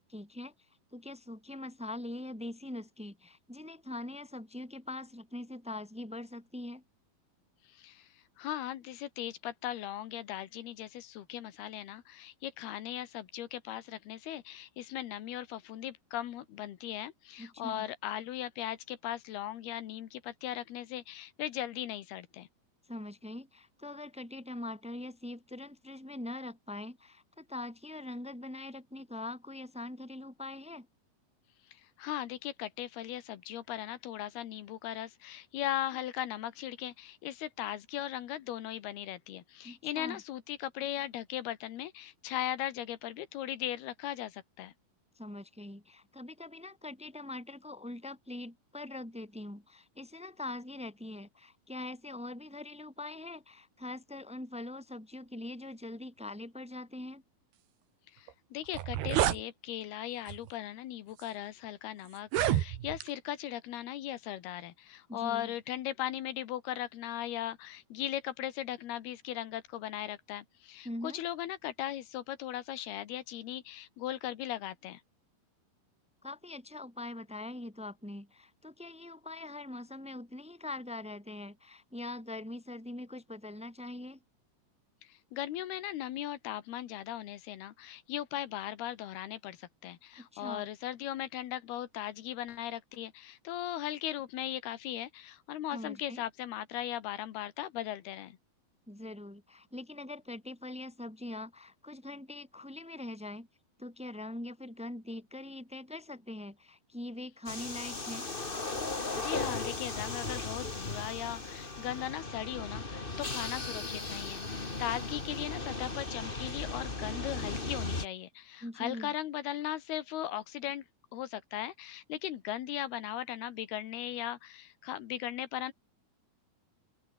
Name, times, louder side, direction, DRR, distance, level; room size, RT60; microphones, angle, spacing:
voice 1, 0.1-0.5 0.9-6.8 17.4-17.8 22.9-30.9 39.6-40.2 45.2-57.2 65.1-65.5 70.8-71.2 76.2-84.2 90.1-90.7 95.7-96.2 98.9-103.5 103.8-108.3 118.6-119.1, left 2 dB, ahead, 2.4 m, -43 dB
voice 2, 7.7-22.5 31.7-44.7 58.1-75.0 85.0-98.4 109.1-120.9 121.1-125.7, left 12 dB, 90° left, 3.5 m, -38 dB
sound 1, 58.3-58.4 58.7-59.4 60.3-60.5 61.2-61.3 62.2-63.1, right 12 dB, 85° right, 3.6 m, -29 dB
sound 2, 107.5-118.1, left 3 dB, 20° left, 1.7 m, -37 dB
open air
omnidirectional pair, 4.4 m